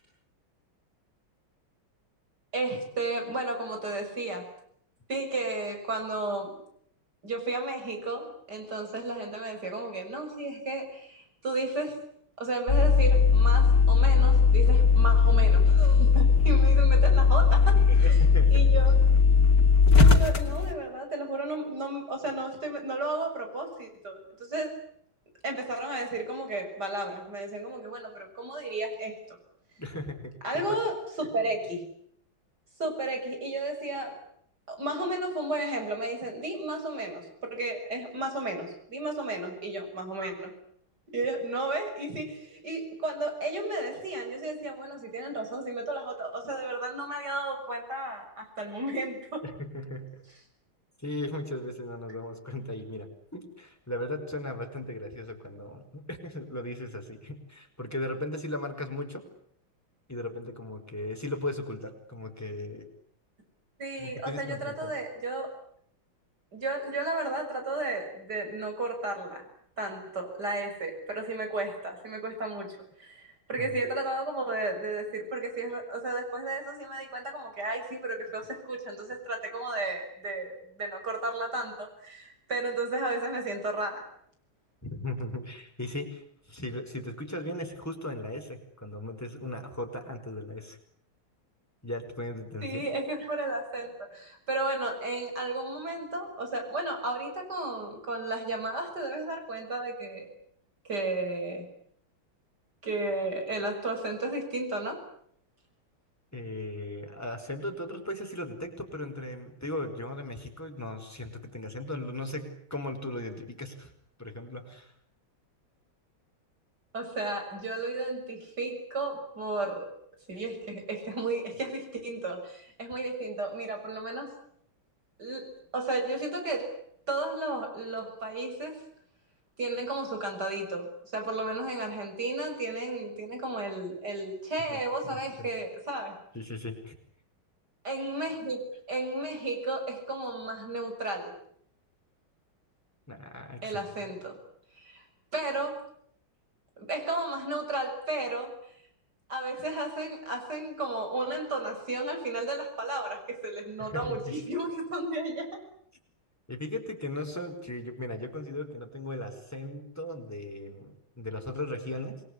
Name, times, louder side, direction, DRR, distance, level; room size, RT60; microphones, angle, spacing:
voice 1, 2.5-4.5 5.1-6.6 7.2-12.0 12.4-18.2 18.5-19.0 20.0-24.7 25.4-29.4 30.4-31.8 32.8-34.2 34.7-40.5 41.1-49.4 63.8-65.5 66.5-69.5 69.8-84.1 92.6-100.3 100.9-101.7 102.8-105.0 116.9-119.9 120.3-124.3 125.2-126.7 127.1-128.8 129.6-136.2 137.8-138.6 138.9-141.3 143.6-144.4 144.8-145.0 145.3-145.8 146.8-148.6 149.3-155.5, right 2 dB, 50° right, 5 dB, 7.2 m, -33 dB
sound 1, 12.7-20.7, left 5 dB, 45° left, 3.2 m, -19 dB
voice 2, 17.9-18.8 29.8-30.8 49.4-50.2 51.0-59.2 60.1-62.9 64.0-65.0 73.6-73.8 84.8-90.8 91.8-92.9 106.3-113.9 114.2-114.9 134.7-135.5 136.3-137.0 143.1-144.1 153.8-154.4 156.5-162.2, left 1 dB, 5° left, 4 dB, 5.2 m, -37 dB
28.0 x 21.5 x 9.9 m, 0.67 s
omnidirectional pair, 2.2 m